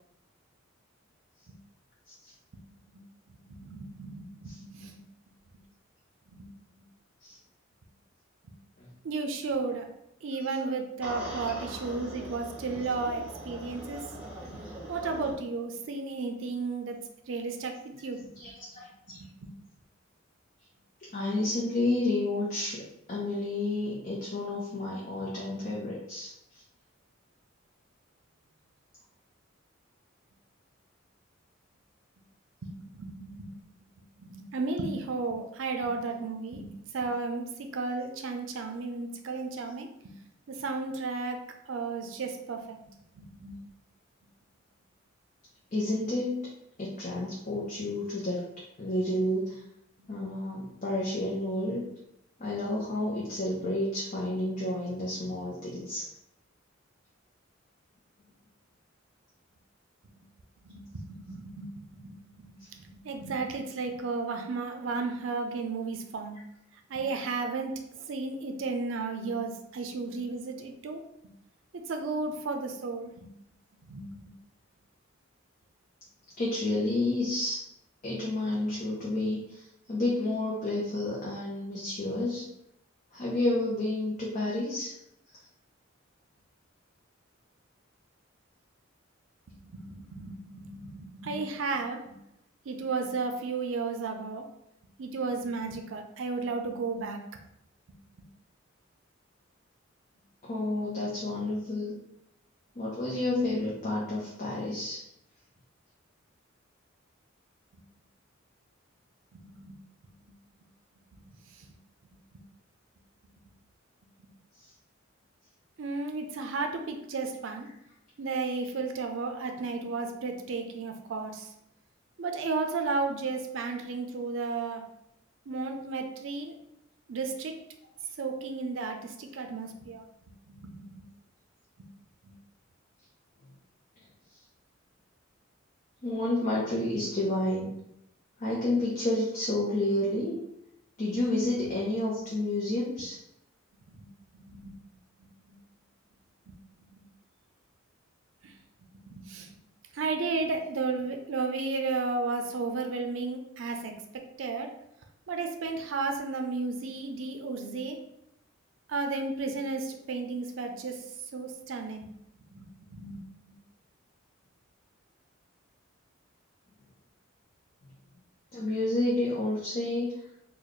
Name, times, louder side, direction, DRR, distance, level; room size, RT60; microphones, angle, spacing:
voice 1, 3.5-5.0 6.3-6.5 8.4-8.5 9.0-9.9 10.2-14.0 14.5-14.6 14.9-18.3 19.1-19.5 32.6-33.6 34.2-39.9 40.5-42.8 43.1-43.6 60.6-66.4 66.9-71.0 71.9-73.3 73.9-74.3 89.7-92.2 92.7-94.5 95.0-97.2 109.3-109.8 111.1-111.2 111.5-111.7 112.3-112.4 115.8-117.7 118.2-121.5 122.2-124.9 125.5-126.5 127.1-127.6 128.2-130.1 130.5-131.1 131.8-131.9 132.2-132.4 141.6-141.7 143.9-144.8 145.4-145.6 146.5-146.6 146.9-147.0 148.4-148.5 149.1-149.6 149.9-154.0 154.4-154.8 155.3-158.0 158.9-161.0 161.3-162.1 162.5-163.6, right 3 dB, 80° right, 4 dB, 0.4 m, -34 dB
sound 1, 11.0-15.3, right 1 dB, 10° right, 0.7 m, -41 dB
voice 2, 18.4-19.2 21.1-26.3 45.7-46.5 46.8-48.5 48.8-49.6 50.1-51.9 52.4-56.1 76.4-77.6 78.0-82.5 83.1-84.9 100.4-101.9 102.8-105.0 136.0-137.7 138.4-140.3 141.0-143.2 168.5-170.1, left 2 dB, 40° left, -5 dB, 0.6 m, -30 dB
3.9 x 2.3 x 3.1 m, 0.80 s
head